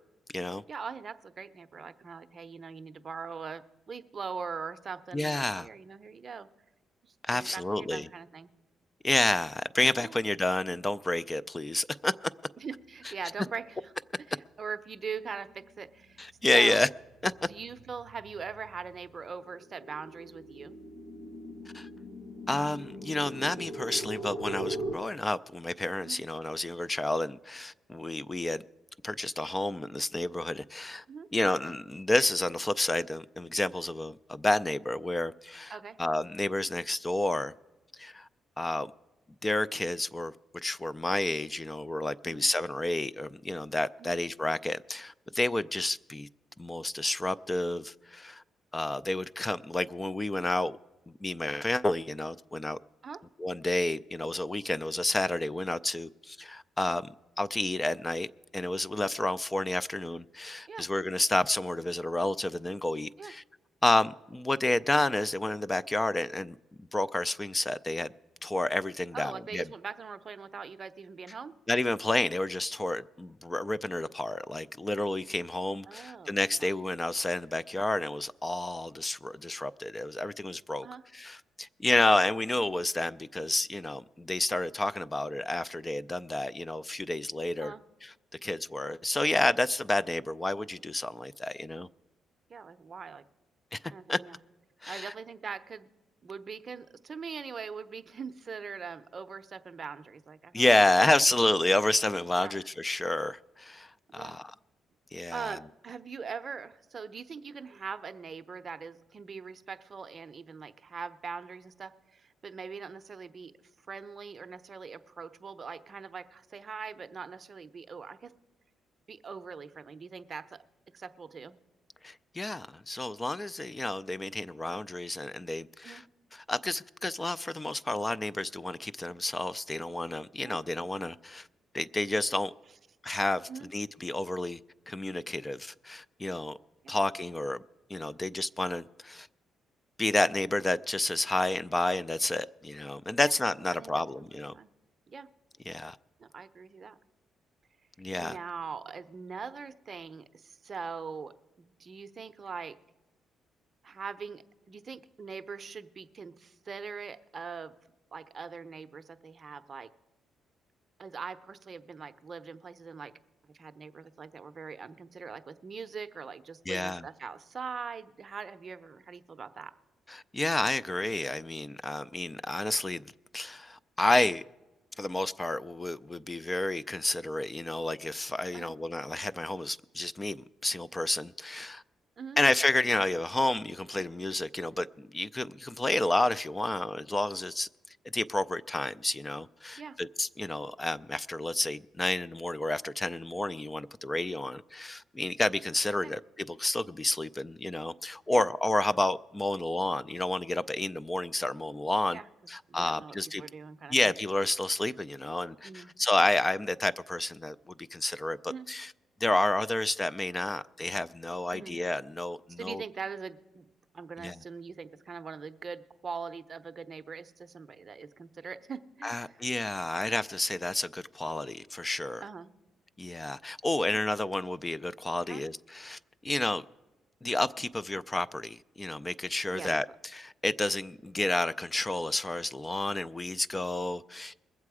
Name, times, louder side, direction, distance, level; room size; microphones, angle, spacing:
voice 1, 0.7-6.5 7.0-8.5 10.0-10.2 12.6-13.9 14.3-16.2 16.5-16.9 17.4-20.8 26.0-26.2 31.1-31.3 35.7-36.0 42.2-42.5 44.0-44.2 53.0-53.2 60.7-60.9 63.2-63.3 69.1-71.5 75.9-76.7 80.8-81.0 87.6-87.8 92.5-93.2 93.8-94.4 94.9-95.9 96.2-100.9 102.4-102.6 104.1-104.4 105.3-118.3 119.1-120.6 120.9-121.6 125.8-126.0 130.4-130.6 133.5-133.7 136.8-137.0 143.2-143.3 143.7-144.7 145.1-145.3 146.2-147.0 148.2-152.8 153.8-157.7 158.1-159.9 161.0-163.1 163.5-169.7 178.5-178.7 182.2-182.4 189.8-190.0 196.0-196.1 198.3-198.5 198.8-198.9 202.1-202.3 202.7-204.2 205.6-205.9 208.5-208.7 211.5-211.8 212.6-213.7 213.9-219.4 222.2-222.5 225.3-225.4 229.4-229.8, right 5 dB, 40° right, 0.6 m, -42 dB
voice 2, 5.1-5.7 7.2-8.1 9.0-12.3 16.2-16.9 17.2-17.3 21.7-21.9 22.5-28.6 29.0-31.0 31.3-37.5 38.0-38.3 38.6-38.9 39.4-46.3 46.6-48.4 48.7-50.8 51.2-52.8 53.4-57.1 57.4-63.4 63.8-66.6 66.9-68.1 68.4-69.6 71.7-80.9 81.1-87.7 88.0-88.1 88.4-91.9 93.7-93.8 94.1-94.2 94.8-95.1 100.5-104.5 105.1-105.6 122.0-126.0 126.3-131.5 131.7-132.5 133.0-134.6 134.9-136.6 136.9-137.6 137.9-139.3 140.0-144.5 145.7-146.0 148.0-148.4 166.7-167.1 170.1-173.0 173.3-174.4 175.0-181.8 182.4-187.7 188.1-202.2 202.5-203.4 203.9-208.9 209.2-212.8 214.2-214.4 219.0-222.2 223.0-226.6 227.2-229.9 230.1-234.4, left 2 dB, 20° left, 0.3 m, -30 dB
sound 1, 15.3-15.6 16.0-24.9, right 1 dB, 80° left, 1.2 m, -41 dB
21.5 x 7.5 x 4.8 m
cardioid pair, 90°, 0 cm